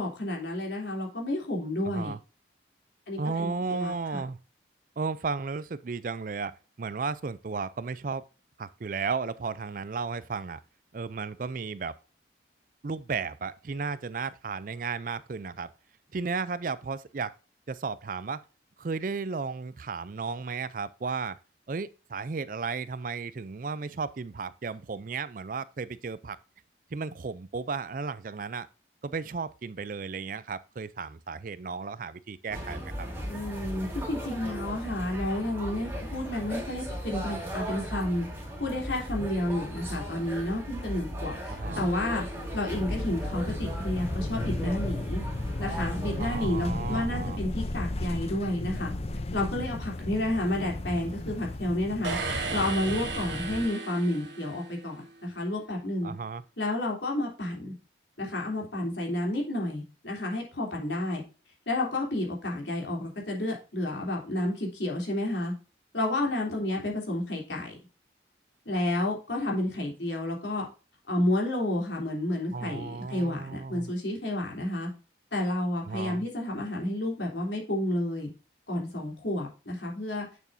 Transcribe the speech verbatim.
กรอบขนาดนั้นเลยนะคะ แล้วก็ไม่ขมด้อะฮวย ะ อันนี้อ๋อ ก็เป็นเอกลักษณ์ค่ะ เออ ฟังแล้วรู้สึกดีจังเลยอะ เหมือนว่าส่วนตัวก็ไม่ชอบผักอยู่แล้ว แล้วพอทางนั้นเล่าให้ฟังอะ เออ มันก็มีแบบรูปแบบอะที่น่าจะน่าทานได้ง่ายมากขึ้นน่ะครับ ทีเนี้ยครับอยากพอ ส อยากจะสอบถามว่า เคยได้ลองถามน้องไหมอะครับว่า เฮ้ย สาเหตุอะไร ทำไมถึงว่าไม่ชอบกินผัก อย่างผมเงี้ย เหมือนว่าเคยไปเจอผักที่มันขมปุ๊บอะ แล้วหลังจากนั้นน่ะก็ไม่ชอบกินไปเลย ไรเงี้ยครับ เคยถามสาเหตุน้องแล้วหาวิธีแก้ไขไหมครับ? อืม คือจริง ๆ แล้วอะค่ะ น้องยังไม่ พูดกันไม่ค่อยเป็นปาก เป็นคำ พูดได้แค่คำเดียวอยู่น่ะค่ะตอนนี้เนาะ เพิ่งจะ หนึ่ง ขวบ แต่ว่าเราเองก็เห็นเขาปฏิกิริยา เขาชอบบิดหน้าหนีนะคะ บิดหน้าหนีเราคิดว่าน่าจะเป็นที่กากใยด้วยนะคะ เราก็เลยเอาผักเนี่ยนะคะมาดัดแปลง ก็คือผัก Kale เนี่ยนะคะ เราเอามาลวกก่อนให้มีความเหม็นเขียวออกไปก่อนนะคะ ลวกแป๊บหนึ่ง อะฮะ แล้วเราก็เอามาปั่นนะคะ เอามาปั่นใส่น้ำนิดหน่อยนะคะ ให้พอปั่นได้ แล้วเราก็บีบเอากากใยออก เราก็จะเลือก เหลือแบบน้ำเขียว ๆ ใช่ไหมคะ เราก็เอาน้ำตรงเนี้ยไปผสมไข่ไก่ แล้วก็ทำเป็นไข่เจียว แล้วก็ เอ่อ ม้วนโรลค่ะ เหมือน เหมือนอ๋ไข่ ไข่หวานอะ เหมือนซูชิไข่หวานนะคะ แต่เราออะะพฮยายามะ ที่จะทำอาหารให้ลูกแบบว่าไม่ปรุงเลยก่อน สอง ขวบนะคะ เพื่อ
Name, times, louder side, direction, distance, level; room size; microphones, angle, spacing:
voice 1, 0.0-2.1 3.1-4.2 33.2-38.3 38.6-42.2 42.5-45.2 45.6-48.9 49.3-52.2 52.5-56.1 56.6-57.7 58.2-61.2 61.7-65.5 65.9-67.7 68.6-70.6 71.1-74.9 75.3-78.3 78.7-80.3, left 1 dB, 70° left, 3.3 m, -31 dB
voice 2, 1.8-2.2 3.2-4.4 5.0-8.2 8.6-10.6 10.9-12.0 12.8-15.7 16.1-17.3 17.7-18.4 18.8-21.4 21.7-26.4 26.9-28.7 29.0-33.1 41.5-41.8 46.2-47.4 56.0-56.4 72.5-73.9 75.9-76.3, right 4 dB, 45° right, 0.4 m, -34 dB
sound 1, 32.5-46.5, equal, 10° right, 2.7 m, -36 dB
sound 2, 42.7-53.7, left 2 dB, 35° left, 0.6 m, -35 dB
sound 3, 52.0-54.9, right 4 dB, 80° right, 2.0 m, -35 dB
8.2 x 7.0 x 2.6 m
head